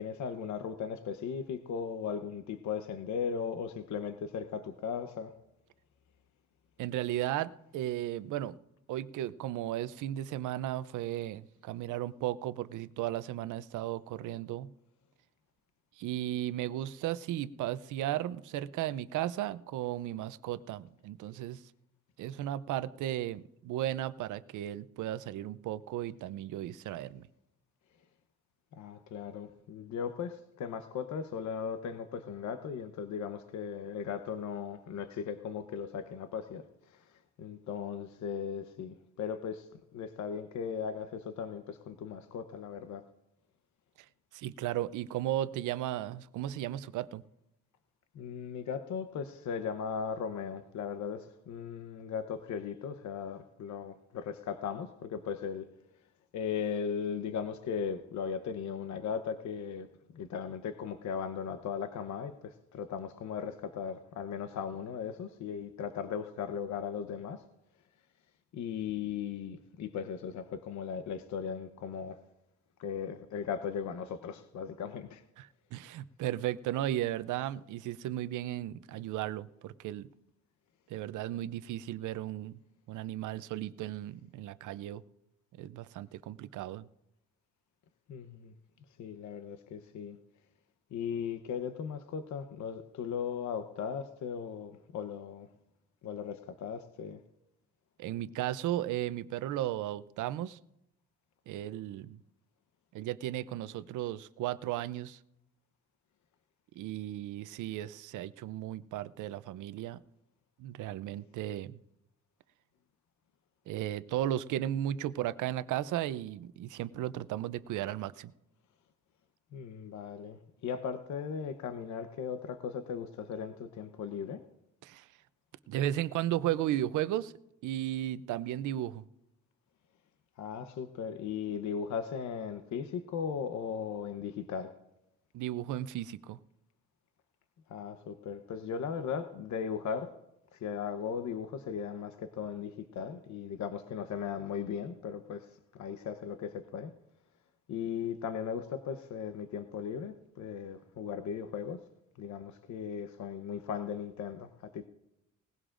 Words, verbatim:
¿Tienes alguna ruta en específico o algún tipo de sendero o simplemente cerca a tu casa? En realidad, eh, bueno, hoy que como es fin de semana fue caminar un poco porque sí, toda la semana he estado corriendo y me gusta sí pasear cerca de mi casa con mi mascota. Entonces es una parte buena para que él pueda salir un poco y también yo distraerme. Ah, claro. Yo pues de mascota solo tengo pues un gato y entonces digamos que el gato no, no exige como que lo saquen a pasear. Entonces sí, pero pues está bien que hagas eso también pues con tu mascota, la verdad. Sí, claro. ¿Y cómo te llamas? ¿Cómo se llama tu gato? Mm, Mi gato pues se llama Romeo, la verdad es un gato criollito, o sea, lo, lo rescatamos porque pues él, él digamos que lo había tenido una gata que literalmente como que abandonó a toda la camada y pues tratamos como de rescatar al menos a uno de esos y, y tratar de buscarle hogar a los demás. Y, y pues eso, esa fue como la, la historia en cómo que el gato llegó a nosotros, básicamente. Perfecto, ¿no? Y de verdad hiciste muy bien en ayudarlo, porque el- de verdad es muy difícil ver un, un animal solito en, en la calle, o- es bastante complicado. Ujú. Sí, la verdad es que sí. ¿Y qué hay de tu mascota? ¿No- ¿Tú lo adoptaste o, o lo, o lo rescataste? En mi caso, eh, mi perro lo adoptamos, él, él ya tiene con nosotros cuatro años y sí, es- se ha hecho muy parte de la familia, realmente. Eh, todos los quieren mucho por acá en la casa y, y siempre lo tratamos de cuidar al máximo. Mm, Vale. Y aparte de caminar, ¿qué otra cosa te gusta hacer en tu tiempo libre? De vez en cuando juego videojuegos y también dibujo. Ah, súper. ¿Y dibujas en físico o en digital? Dibujo en físico. Ah, súper. Pues yo la verdad, de dibujar, si hago dibujo sería más que todo en digital y digamos que no se me dan muy bien, pero pues ahí se hace lo que se puede. Y también me gusta pues en mi tiempo libre eh, jugar videojuegos. Digamos que soy muy fan de Nintendo. ¿A ti?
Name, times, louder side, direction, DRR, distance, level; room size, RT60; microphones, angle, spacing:
voice 1, 0.0-5.3 28.8-36.6 37.4-39.7 39.9-43.0 48.1-55.7 56.3-59.9 60.1-67.4 68.5-72.2 72.8-75.2 88.1-88.5 89.0-90.2 90.9-95.5 96.0-97.2 119.5-124.4 130.4-134.7 137.7-140.1 140.5-145.5 145.7-146.9 147.7-151.8 152.2-154.9, left 7 dB, 70° left, 9 dB, 0.9 m, -37 dB
voice 2, 6.8-8.6 8.9-14.7 16.0-21.6 22.2-27.2 44.3-47.2 75.4-80.1 80.9-82.6 82.9-85.0 85.6-86.9 98.0-100.6 101.5-102.2 102.9-105.2 106.8-110.0 110.6-111.8 113.7-118.3 124.8-125.1 125.7-127.3 127.6-129.0 135.3-136.4, right 13 dB, 80° right, 15 dB, 0.6 m, -35 dB
20.0 x 16.0 x 2.5 m, 0.87 s
cardioid pair, 90°, 30 cm